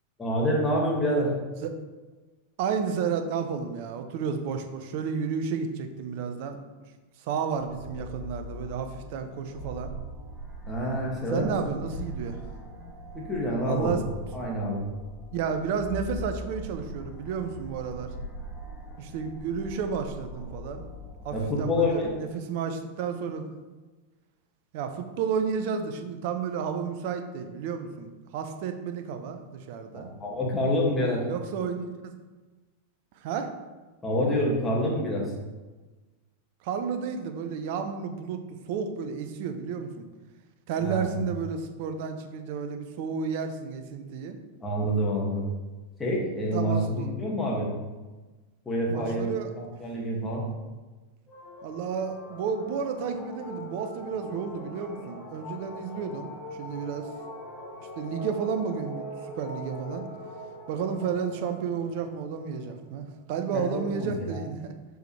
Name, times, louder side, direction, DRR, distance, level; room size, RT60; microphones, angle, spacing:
voice 1, 0.2-1.3 10.7-11.5 13.1-14.0 14.3-14.9 21.3-22.1 29.9-31.2 34.0-35.3 40.8-41.1 44.6-45.4 46.0-47.7 48.7-49.3 49.6-50.4 63.5-64.3, equal, 15° left, -3 dB, 2.2 m, -27 dB
voice 2, 2.6-6.6 7.2-9.9 11.3-12.4 13.6-14.0 15.3-18.1 19.0-20.8 21.2-23.5 24.7-30.1 31.3-32.1 33.2-33.5 36.6-38.4 38.7-40.1 40.7-44.4 46.5-47.1 48.9-49.5 51.6-56.3 56.6-57.1 57.8-59.0 59.3-60.1 60.7-64.7, right 6 dB, 50° right, 7 dB, 0.8 m, -32 dB
sound 1, 7.6-22.1, equal, 10° right, 1.6 m, -41 dB
sound 2, 51.3-63.1, equal, 35° left, 2.0 m, -42 dB
6.9 x 6.0 x 3.3 m, 1.2 s
figure-of-eight pair, 90°, 0 cm